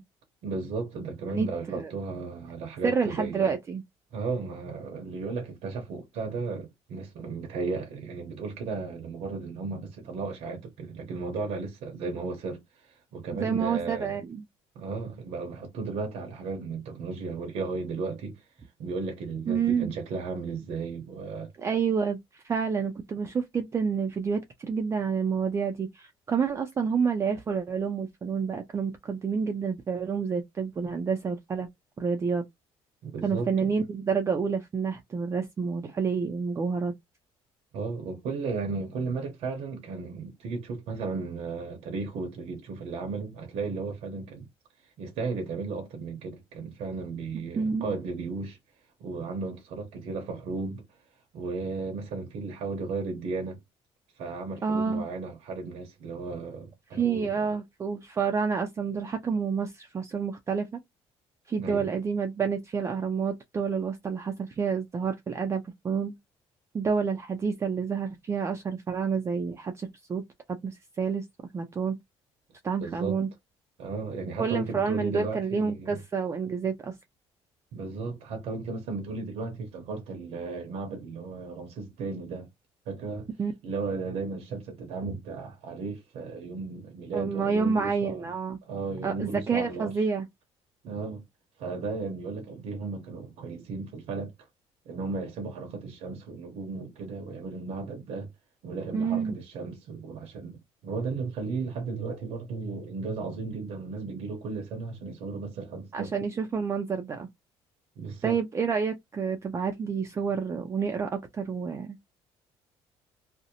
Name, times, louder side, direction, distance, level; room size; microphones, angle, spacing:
voice 1, 0.4-3.5 4.1-14.2 14.8-18.4 18.8-21.5 33.0-33.7 37.7-44.5 45.0-48.6 49.0-50.8 51.3-53.6 54.2-57.5 61.6-61.9 72.8-73.2 73.8-76.0 77.7-82.5 82.9-83.3 83.6-88.3 88.7-89.9 90.8-91.2 91.6-94.3 94.9-98.3 98.6-106.1 108.0-108.4, right 4 dB, 75° right, 0.7 m, -35 dB
voice 2, 1.3-1.9 2.8-3.8 13.4-14.4 19.5-19.9 21.6-22.2 22.4-31.7 32.0-32.4 33.2-36.9 47.6-47.9 54.6-55.0 56.9-60.7 61.5-66.2 66.7-70.2 70.5-71.2 71.5-72.0 72.6-73.3 74.4-76.9 83.4-83.5 87.1-88.6 89.0-90.3 98.9-99.3 105.9-107.3 108.2-112.2, right 5 dB, 25° right, 0.4 m, -29 dB
2.5 x 2.0 x 2.7 m
cardioid pair, 125°, 11 cm